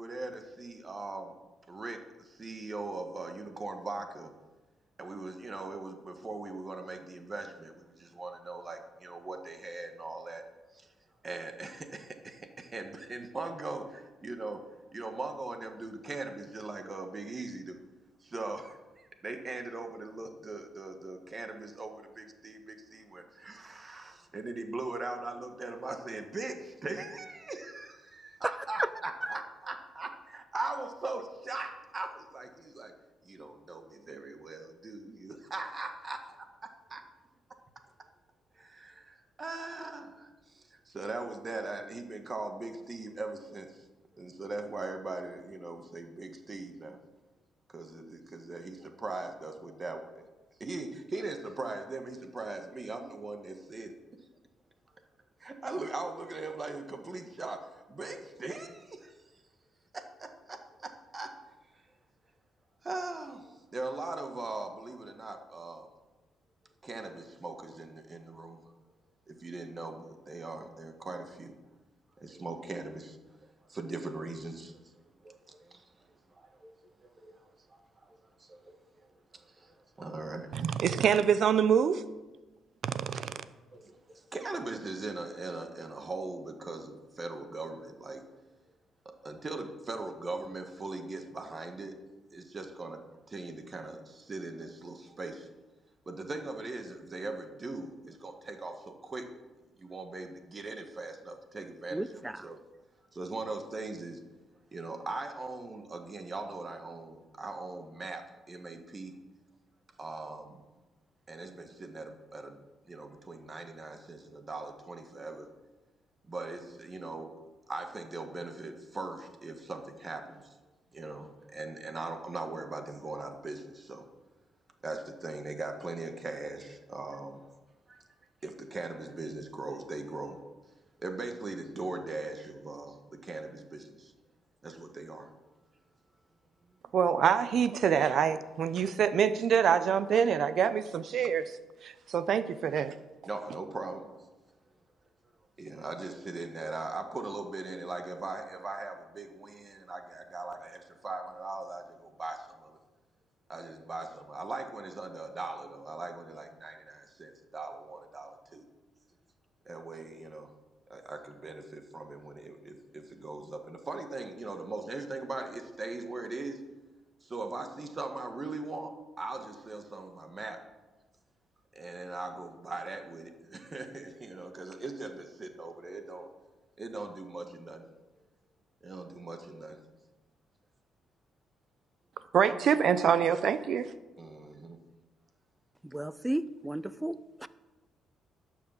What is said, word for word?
We're there to see uh, Rick, C E O of uh, Unicorn Vodka, and we was, you know, it was before we were going to make the investment. We just want to know, like, you know, what they had and all that. And and, and Mongo, you know, you know, Mongo and them do the cannabis just like uh, Big Easy do. So they handed over the look, the, the the cannabis over to Big Steve. Big Steve went, and then he blew it out. And I looked at him. I said, "Big Steve." I was so shocked. I was like, he's like, you don't know me very well, do you? So that was that. I, he been called Big Steve ever since, and so that's why everybody, you know, say Big Steve now, because because he surprised us with that one. He he didn't surprise them. He surprised me. I'm the one that said it. I look. I was looking at him like a complete shock. Big Steve. There are a lot of, uh, believe it or not, uh, cannabis smokers in the in the room. If you didn't know, but they are. There are quite a few. They smoke cannabis for different reasons. All right. Is cannabis on the move? Cannabis is in a in a in a hole because of the federal government. Like uh, until the federal government fully gets behind it, it's just going to continue to kind of sit in this little space. But the thing of it is, if they ever do, it's going to take off so quick, you won't be able to get in it fast enough to take advantage of it. So, so it's one of those things is, you know, I own, again, y'all know what I own. I own MAP, M A P, um, and it's been sitting at a, at a, you know, between ninety-nine cents and a dollar twenty forever. But it's, you know, I think they'll benefit first if something happens. You know, and, and I don't, I'm not worried about them going out of business. So that's the thing. They got plenty of cash. Um, if the cannabis business grows, they grow. They're basically the DoorDash of uh, the cannabis business. That's what they are. Well, I heed to that. I when you said mentioned it, I jumped in and I got me some shares. So thank you for that. No, no problem. Yeah, I just sit in that. I, I put a little bit in it. Like if I if I have a big win and I got, I got like an extra five hundred dollars, I just go buy some of it. I just buy some. I like when it's under a dollar though. I like when it's like ninety-nine cents, a dollar one, a dollar two. That way, you know, I, I can benefit from it when it if, if it goes up. And the funny thing, you know, the most interesting thing about it, it stays where it is. So if I see something I really want, I'll just sell some of my MAP. And then I'll go buy that with it, you know, because it's just been sitting over there. It don't, it don't do much of nothing. It don't do much of nothing. Great tip, Antonio. Thank you. Mm-hmm. Wealthy, wonderful.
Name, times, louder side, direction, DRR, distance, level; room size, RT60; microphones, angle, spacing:
voice 1, 0.0-1.3 1.7-4.3 5.0-10.4 10.7-10.9 11.2-14.6 14.9-17.8 18.2-32.9 33.2-37.0 38.6-43.7 44.1-47.0 47.7-50.2 50.6-53.9 55.4-59.1 59.9-61.3 62.8-65.9 66.8-68.6 69.3-71.5 72.2-73.2 73.7-74.8 75.2-75.9 76.3-76.7 77.0-78.7 79.3-80.5 83.7-88.2 89.0-92.0 92.3-93.0 93.3-95.5 96.1-99.3 99.8-102.6 103.1-104.2 104.7-109.1 110.0-110.6 111.3-112.6 112.9-115.5 116.3-117.4 117.7-120.4 120.9-124.0 124.8-127.4 127.9-128.0 128.4-130.4 131.0-134.1 134.6-135.3 143.3-144.1 145.6-152.8 153.5-158.6 159.6-160.5 160.9-166.6 167.2-170.6 171.7-176.3 176.8-177.8 178.2-178.3 178.8-179.8 184.2-184.8, right 3 dB, 30° right, 6 dB, 1.6 m, -40 dB
voice 2, 80.5-82.0 82.8-83.4 136.9-141.6 141.8-142.9 182.3-183.9, right 7 dB, 65° right, 14 dB, 0.7 m, -26 dB
voice 3, 101.9-102.5 185.8-187.5, right 1 dB, 10° right, 16 dB, 0.5 m, -34 dB
11.5 x 6.3 x 7.2 m, 1.1 s
cardioid pair, 90°, 0 cm